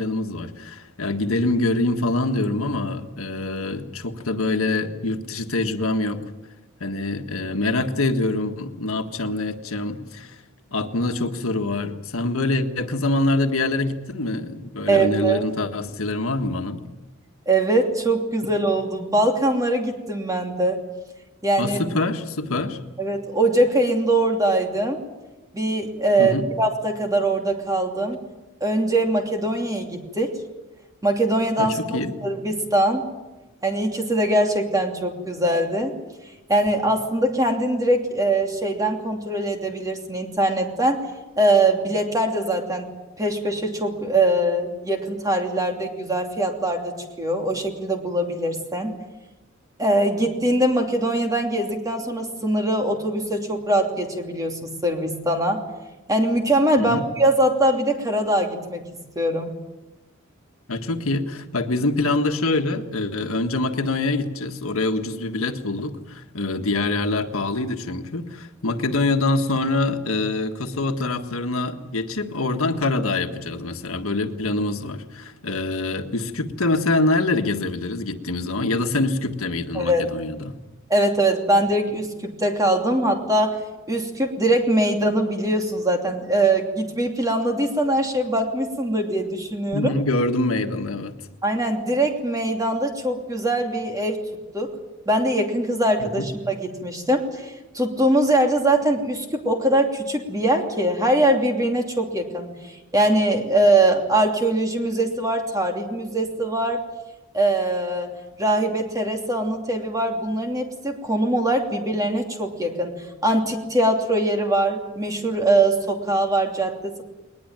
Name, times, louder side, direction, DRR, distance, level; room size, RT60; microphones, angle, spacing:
voice 1, 0.0-6.2 6.8-10.4 10.7-16.9 21.6-22.8 26.2-26.5 31.6-32.1 56.8-57.0 60.7-80.6 89.7-91.2 96.0-96.3, left 2 dB, 75° left, 6 dB, 1.6 m, -25 dB
voice 2, 14.9-15.4 17.5-20.8 21.4-21.8 23.0-25.0 25.5-28.2 28.6-30.4 31.0-33.0 33.6-35.9 36.5-41.0 41.4-42.9 43.2-49.0 49.8-55.6 56.1-58.8 59.2-59.5 79.7-80.1 80.9-83.6 83.9-89.9 91.4-94.2 94.5-94.8 95.1-102.5 102.9-106.8 107.3-108.1 108.4-112.9 113.2-117.0, right 1 dB, 15° right, 3 dB, 2.8 m, -22 dB
21.0 x 20.0 x 9.0 m, 1.1 s
head